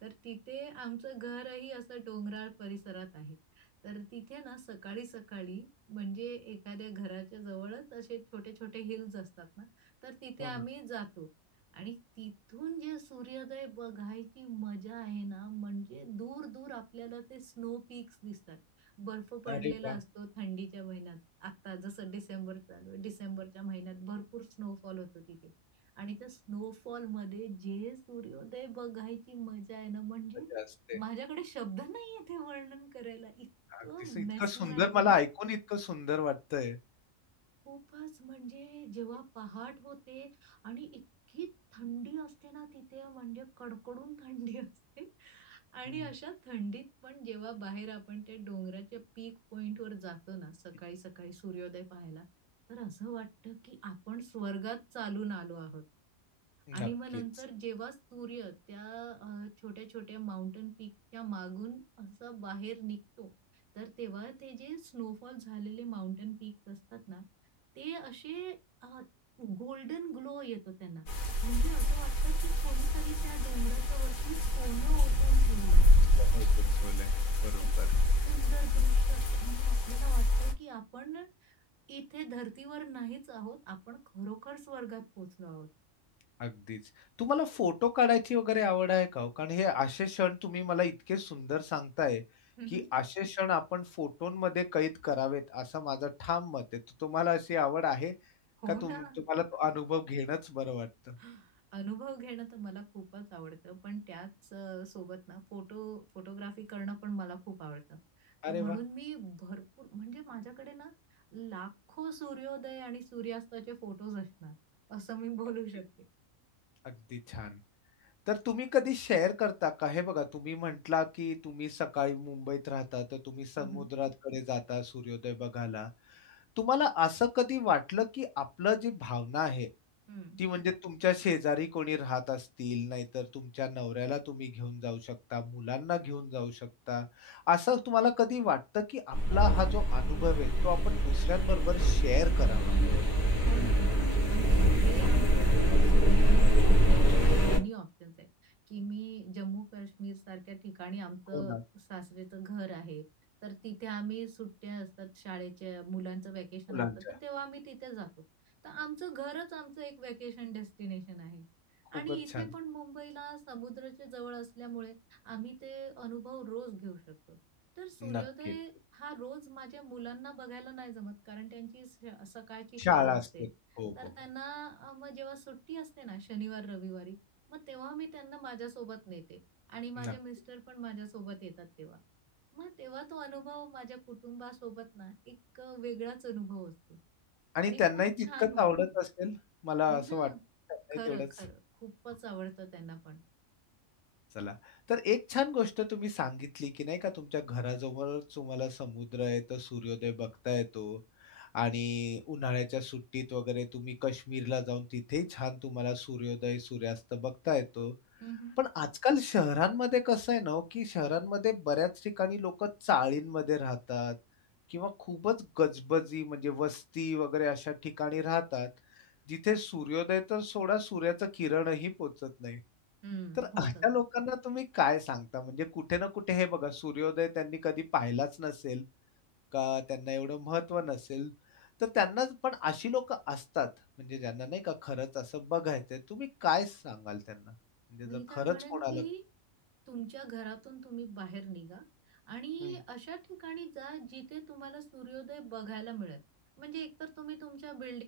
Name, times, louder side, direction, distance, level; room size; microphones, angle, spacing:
voice 1, 0.0-11.3 11.7-25.4 26.0-30.5 30.9-33.5 33.8-35.2 37.7-41.0 41.3-44.7 45.0-52.2 52.7-55.8 56.7-63.3 63.7-67.2 67.8-69.0 69.4-71.1 71.4-76.0 77.6-81.6 81.9-85.7 92.6-92.9 98.6-99.2 99.6-99.7 101.2-110.9 111.3-114.5 114.9-115.8 123.6-123.9 130.1-130.4 143.4-143.9 144.3-153.0 153.4-158.1 158.6-161.4 161.9-167.0 167.3-167.4 167.8-173.5 174.0-177.2 177.5-179.4 179.7-182.0 182.5-187.0 187.7-188.7 189.9-190.4 190.9-191.5 191.8-193.2 208.2-208.5 223.0-223.9 238.0-239.2 239.9-246.2 246.6-248.0, right 8 dB, 85° right, 1.2 m, -42 dB
voice 2, 19.5-20.0 30.5-31.0 33.7-36.8 56.7-56.9 76.2-77.1 77.4-77.9 86.4-86.8 87.2-92.2 92.7-96.6 97.0-98.1 98.8-100.9 108.4-108.8 116.8-117.6 118.3-126.2 126.6-129.7 130.4-136.6 136.9-142.7 151.3-151.6 156.7-157.1 161.9-162.5 168.0-168.5 172.8-173.5 173.8-173.9 180.0-180.1 187.5-189.4 189.6-190.3 190.9-191.3 194.3-194.5 194.9-201.0 201.2-207.9 208.6-214.1 214.7-218.7 219.3-222.6 223.4-228.8 229.5-231.3 231.8-233.7 234.0-237.4 238.0-239.0 242.6-242.8, left 8 dB, 70° left, 0.9 m, -32 dB
sound 1, 71.1-80.5, left 1 dB, 90° left, 1.2 m, -26 dB
sound 2, 139.1-147.6, right 1 dB, 40° left, 1.2 m, -24 dB
2.6 x 2.6 x 2.8 m
omnidirectional pair, 1.4 m